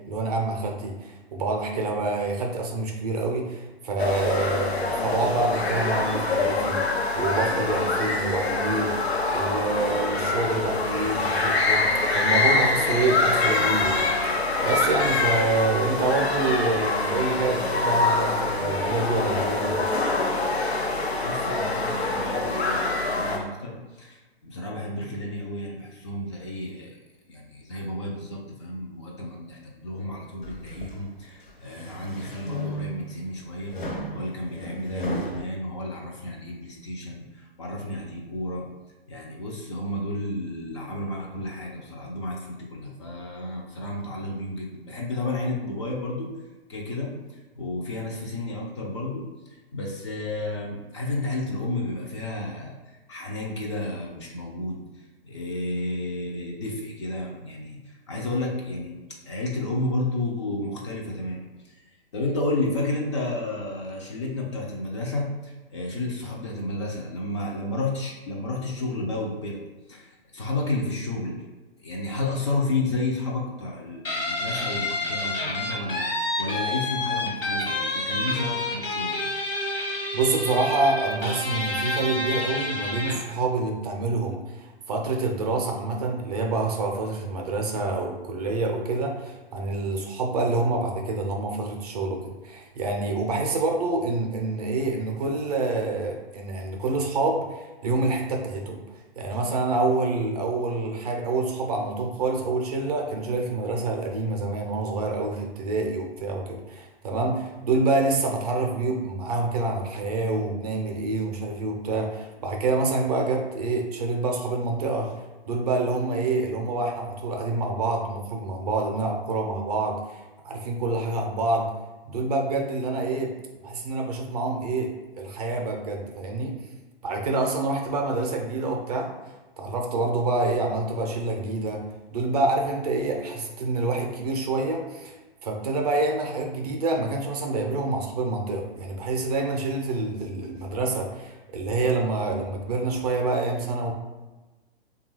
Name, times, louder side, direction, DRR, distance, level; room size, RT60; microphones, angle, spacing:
voice 1, 0.0-8.9 9.3-19.9 80.1-98.8 99.2-115.1 115.5-121.7 122.1-123.3 123.6-124.9 125.2-126.5 127.0-129.1 129.6-131.8 132.1-135.2 135.4-143.9, right 3 dB, 40° right, 2 dB, 0.5 m, -27 dB
sound 1, 4.0-23.4, left 3 dB, 85° left, 0.6 m, -25 dB
voice 2, 21.2-27.0 27.3-38.6 39.1-46.3 46.7-59.0 59.3-69.6 69.9-71.4 71.8-79.3, left 2 dB, 30° left, -2 dB, 0.4 m, -32 dB
sound 2, 30.4-31.0 31.5-33.1 33.7-35.4, left 1 dB, 50° left, 0.8 m, -34 dB
Guitar, 74.0-83.3, left 2 dB, 65° left, 1.3 m, -29 dB
3.4 x 2.3 x 3.1 m, 1.2 s
figure-of-eight pair, 120°, 31 cm